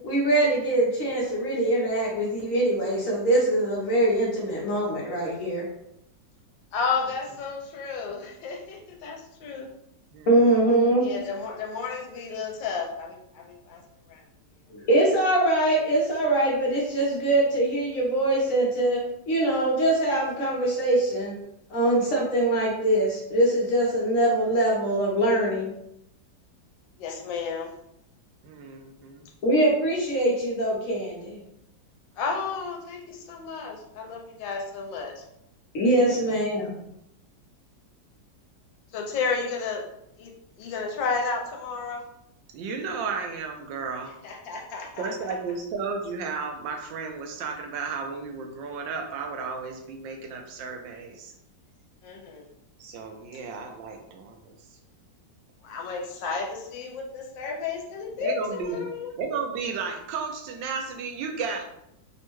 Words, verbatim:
we rarely get a chance to really interact with you anyway, so this is a very intimate moment right here. Oh, that's so true. That's true. Mm-hmm. Yeah, the, the mornings be a little tough. I be, I be bouncing around. It's all right. It's all right, but it's just good to hear your voice and to, you know, just have a conversation on something like this. This is just another level of learning. Yes, ma'am. Mm-hmm. We appreciate you, though, Candy. Oh, thank you so much. I love you guys so much. Yes, ma'am. So, Terry, you gonna you, you gonna try it out tomorrow? You know I am, girl. That's like I just told you how my friend was talking about how when we were growing up, I would always be making up surveys. Mm-hmm. So yeah, I like doing this. I'm excited to see what the survey's gonna do. They're gonna be, they're gonna be like, Coach Tenacity, you got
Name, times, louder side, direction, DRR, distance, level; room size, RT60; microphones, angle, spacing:
voice 1, 0.0-5.7 10.3-11.0 14.7-19.0 19.3-21.3 21.7-25.7 29.4-31.4 35.7-36.7, right 1 dB, 60° left, -3 dB, 0.9 m, -23 dB
voice 2, 6.7-9.7 11.0-13.8 14.1-14.2 27.0-27.7 32.2-35.2 38.9-39.9 40.2-40.3 40.6-42.1 44.2-45.4 52.0-52.5 55.6-59.1, left 5 dB, 85° left, 2 dB, 1.3 m, -32 dB
voice 3, 10.1-10.4 28.4-29.3 36.0-36.2 36.5-36.8 42.5-44.1 45.0-51.3 52.8-54.6 58.2-58.8 59.2-61.7, right 5 dB, 85° right, 3 dB, 1.3 m, -33 dB
3.5 x 2.1 x 2.9 m, 0.79 s
omnidirectional pair, 2.0 m